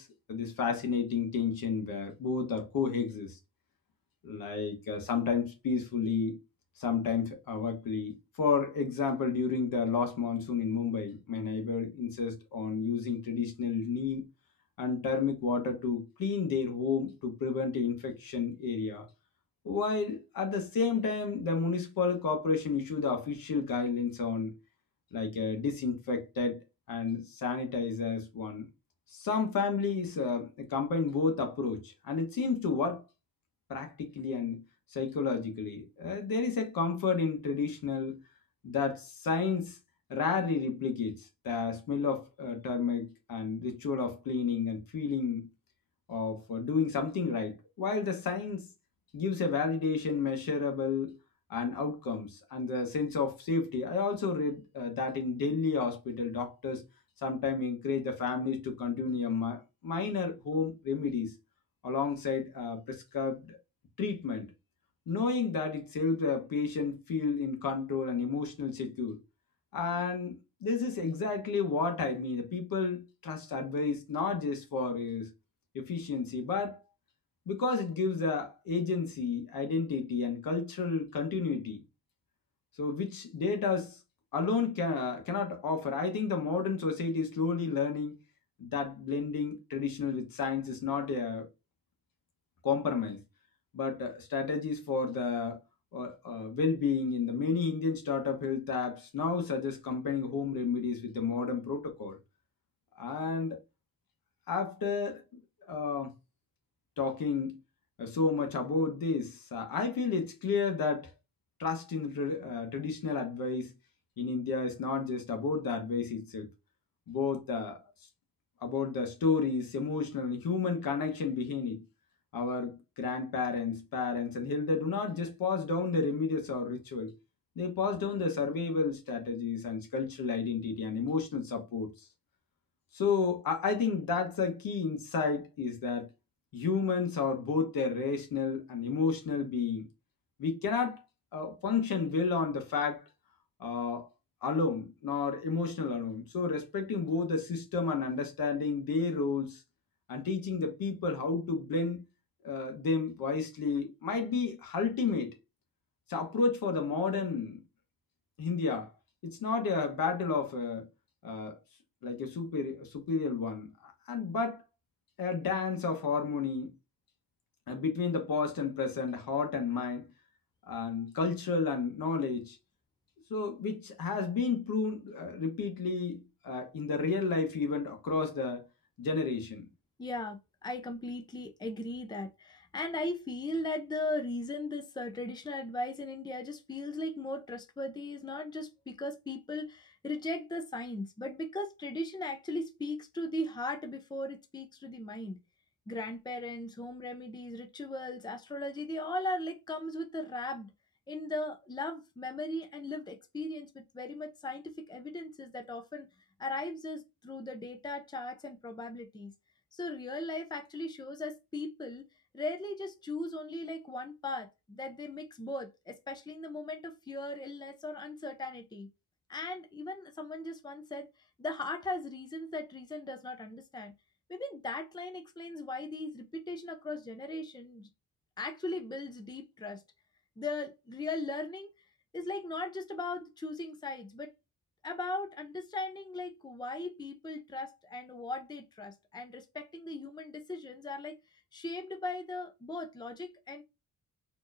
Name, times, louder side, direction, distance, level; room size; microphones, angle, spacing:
voice 1, 0.0-3.4 4.2-6.4 6.8-14.3 14.8-19.1 19.6-24.5 25.1-28.7 29.1-33.0 33.7-34.6 34.9-38.2 38.6-39.8 40.1-45.5 46.1-48.7 49.1-51.2 51.5-56.8 57.2-61.3 61.8-63.6 64.0-64.5 65.1-69.2 69.7-75.3 75.7-76.8 77.5-81.8 82.8-84.0 84.3-88.2 88.6-91.5 92.6-93.2 93.7-95.6 95.9-102.2 103.0-103.6 104.5-105.4 105.7-106.1 107.0-107.6 108.0-111.1 111.6-113.7 114.2-116.5 117.1-117.8 118.6-121.8 122.3-127.1 127.6-131.9 132.9-136.1 136.5-139.9 140.4-141.0 141.3-143.0 143.6-144.1 144.4-149.6 150.1-152.0 152.4-155.3 156.1-157.6 158.4-158.9 159.2-160.9 161.2-161.6 162.0-164.6 165.2-166.7 167.7-170.1 170.7-172.6 173.3-178.7 179.0-179.7, left 5 dB, 75° left, 1.3 m, -31 dB
voice 2, 180.0-195.4 195.9-200.7 201.1-206.1 206.4-209.3 209.7-212.0 212.3-218.9 219.3-221.1 221.4-223.9 224.3-227.9 228.4-229.8 230.4-231.7 232.1-234.3 234.8-241.2 241.5-243.6, left 2 dB, 10° left, 0.6 m, -38 dB
4.3 x 3.1 x 2.5 m
cardioid pair, 110°, 35 cm